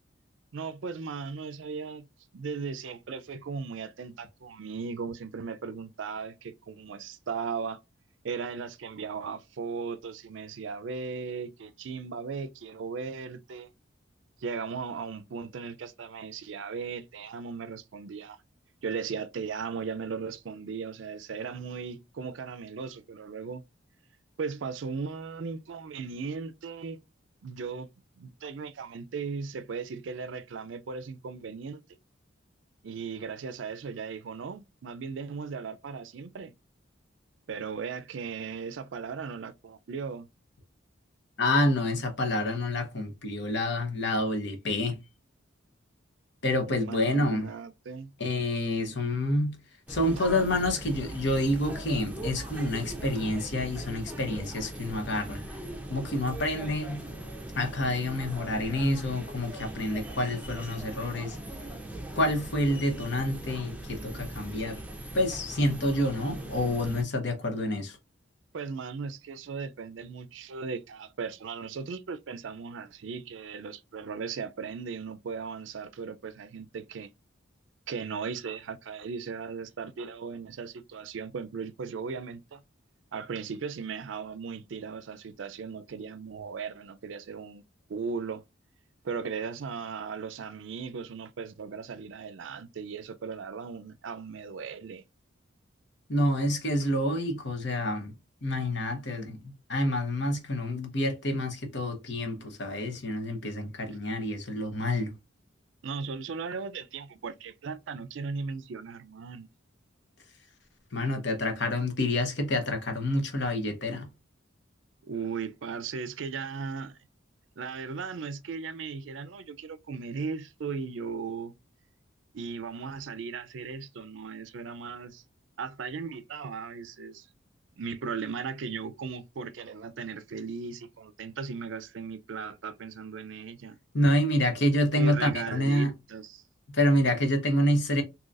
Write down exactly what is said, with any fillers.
No, pues mano, esa vieja desde siempre fue como muy atenta conmigo, siempre me preguntaba de que cómo estaba, era de las que enviaba fotos y me decía, ve, qué chimba, ve, quiero verte. Llegamos a, a un punto en el que hasta me decía, ve, te amo, me respondía. Yo le decía, te amo, ya me lo respondía, o sea, ese era muy como carameloso, pero luego pues pasó un inconveniente, yo técnicamente se puede decir que le reclamé por ese inconveniente y gracias a eso ella dijo, no, más bien dejemos de hablar para siempre, pero vea que esa palabra no la cumplió. Ah, no, esa palabra no la cumplió la, la doble P. Pero pues bueno, Imagínate. eh, son, son cosas, manos, que yo, yo digo que es como una experiencia y son experiencias que uno agarra. Como que uno aprende a cada día mejorar en eso, como que aprende cuáles fueron los errores, cuál fue el detonante y qué toca cambiar. Pues siento yo, ¿no? ¿O vos no estás de acuerdo en eso? Pues mano, es que eso depende mucho de cada persona. Nosotros pues pensamos así, que de los errores se aprende y uno puede avanzar, pero pues hay gente que que no y se deja caer y se deja de estar tirado en esa situación. Por ejemplo, pues yo obviamente al principio sí me dejaba muy tirado esa situación, no quería moverme, no quería hacer un culo, pero gracias a, a los amigos uno pues logra salir adelante y eso, pero la verdad aún, aún me duele. No, es que es lógico, o sea, imagínate, además más que uno invierte más que todo tiempo, ¿sabes? Y uno se empieza a encariñar y eso es lo malo. No, solo, solo hablemos de tiempo, porque plata no quiero ni mencionar, man. Mano, te atracaron, dirías que te atracaron mucho la billetera. Uy, parce, es que ya, la verdad no es que ella me dijera, no, yo quiero comer esto y yo y vamos a salir a hacer esto, ¿no? Eso era más, hasta ella invitaba a veces. Mi problema era que yo como por quererla tener feliz y contenta, sí me gasté mi plata pensando en ella. No, y mira que yo Y tengo también una, regalitos. pero mira que yo tengo una historia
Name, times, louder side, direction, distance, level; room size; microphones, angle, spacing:
voice 1, 0.5-2.0 2.3-7.8 8.2-13.7 14.4-18.4 18.8-23.6 24.4-27.0 27.4-27.9 28.2-31.8 32.8-36.5 37.5-40.3 46.6-48.1 50.1-50.2 68.5-77.1 77.9-82.6 83.1-87.6 87.9-88.4 89.0-95.0 105.8-109.5 115.0-117.0 117.6-121.5 122.3-125.2 125.6-127.3 127.8-133.8 135.0-136.4, right 5 dB, 70° right, 0.4 m, -37 dB
voice 2, 41.4-45.0 46.4-47.5 48.2-49.6 49.9-55.6 55.9-57.0 57.5-61.4 62.1-64.8 65.1-68.0 96.1-98.1 98.4-105.1 110.9-114.1 133.9-135.9 136.7-138.0, left 1 dB, 60° left, 0.9 m, -28 dB
sound 1, 49.9-67.0, right 1 dB, 5° right, 0.6 m, -40 dB
3.9 x 2.8 x 2.4 m
head